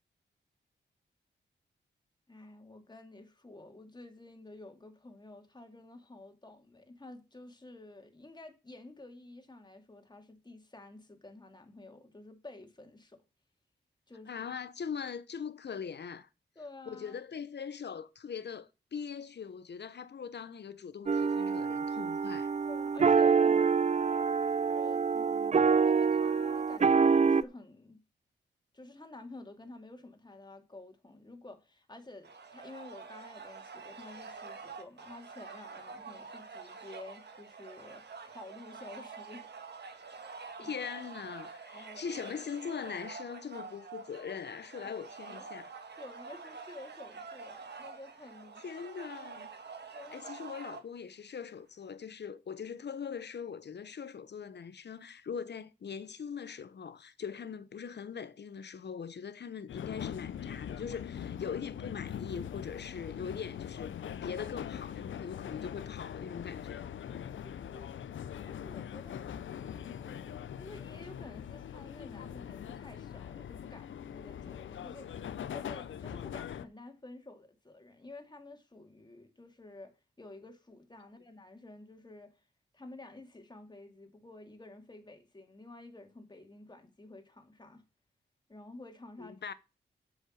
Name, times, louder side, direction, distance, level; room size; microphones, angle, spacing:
voice 1, 2.3-13.2 14.1-14.3 16.6-17.2 22.6-23.7 24.4-28.0 28.7-39.5 40.6-40.7 41.7-42.0 44.7-44.9 45.3-45.5 46.0-48.7 49.9-50.5 67.2-67.9 68.5-69.2 69.7-75.2 75.5-82.4 82.7-87.8 88.5-89.5, left 2 dB, 20° left, 2.4 m, -51 dB
voice 2, 14.3-16.3 16.9-22.5 40.6-45.7 48.6-49.5 50.1-66.8 89.2-89.5, left 6 dB, 60° left, 1.0 m, -41 dB
sound 1, 21.1-27.4, right 5 dB, 35° right, 0.5 m, -26 dB
sound 2, 32.2-50.8, right 5 dB, 60° right, 1.6 m, -47 dB
sound 3, 59.7-76.7, left 9 dB, 80° left, 0.6 m, -42 dB
8.1 x 5.4 x 6.5 m
cardioid pair, 55°, 20 cm